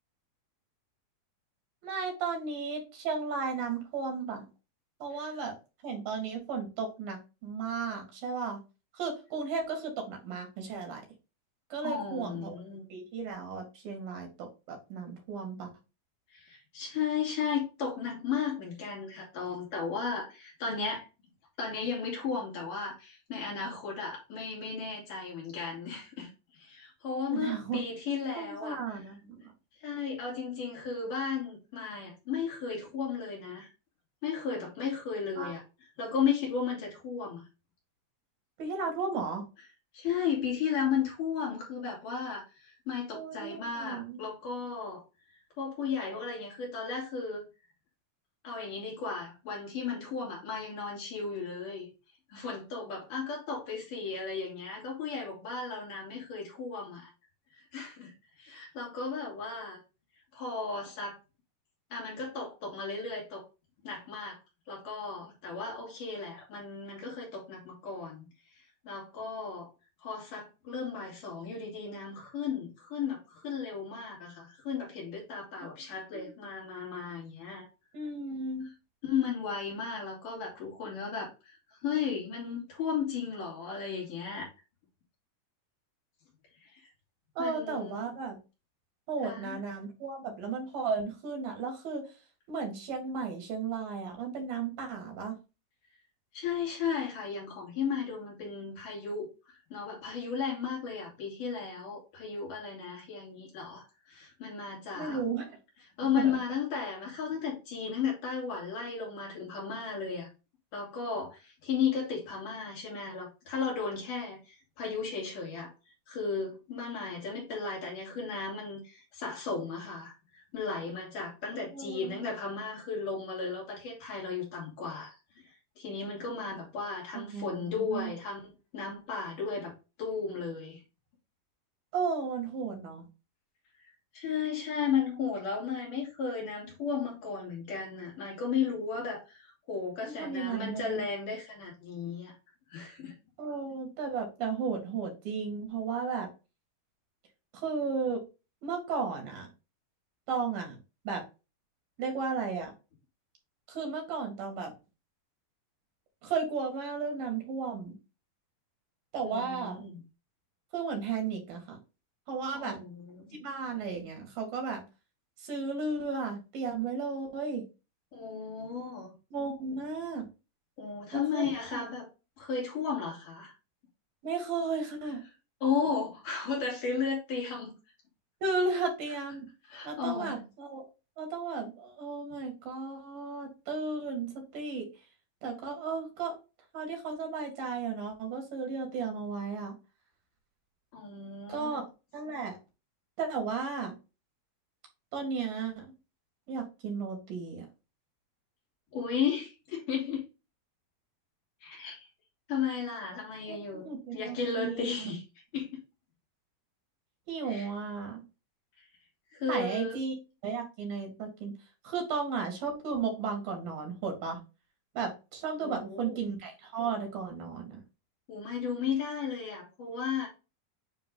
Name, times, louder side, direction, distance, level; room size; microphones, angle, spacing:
voice 1, 1.8-4.5 5.0-5.5 5.8-8.6 9.0-11.0 11.7-12.6 12.9-15.7 27.3-27.8 28.4-29.2 35.4-35.5 38.6-39.4 43.1-44.2 76.1-76.3 77.9-78.7 87.4-88.4 89.1-92.0 92.5-95.4 104.9-105.5 121.7-122.1 127.1-128.1 131.9-133.1 140.0-141.0 143.4-146.3 147.5-148.2 148.6-149.5 150.3-150.8 151.1-151.2 152.0-152.7 153.7-154.7 156.2-158.0 159.1-159.8 160.7-161.8 162.3-162.8 163.4-164.8 165.4-167.6 169.3-170.3 171.1-171.4 171.7-171.8 174.2-175.2 178.4-179.5 179.8-180.9 181.2-184.9 185.4-186.4 186.7-189.8 191.5-191.8 192.1-192.6 193.2-194.0 195.1-195.8 196.5-197.7 203.5-205.1 207.3-208.2 209.5-210.1 210.4-211.5 211.8-214.4 215.0-217.8, right 5 dB, 80° right, 3.8 m, -34 dB
voice 2, 11.8-12.9 16.3-21.1 21.6-29.0 29.8-33.7 34.2-35.6 36.0-37.4 39.9-45.0 45.6-47.5 48.4-51.9 52.3-57.1 57.7-59.8 60.3-61.2 61.9-63.5 63.8-64.4 64.7-68.3 68.8-69.7 70.0-77.7 79.0-84.5 86.6-86.8 87.4-88.2 89.2-89.6 96.3-105.2 106.0-110.3 110.7-115.7 116.1-125.1 125.8-129.7 130.0-130.8 134.1-142.3 142.7-143.2 159.2-160.0 162.5-163.4 168.1-169.1 169.7-169.8 170.8-172.1 172.4-173.5 175.6-177.7 179.7-180.4 190.9-191.8 198.9-200.3 201.6-202.0 202.5-205.2 205.5-205.7 207.4-207.7 209.3-210.0 215.6-216.2 218.3-220.3, left 6 dB, 65° left, 4.3 m, -35 dB
9.1 x 3.4 x 3.7 m
omnidirectional pair, 4.1 m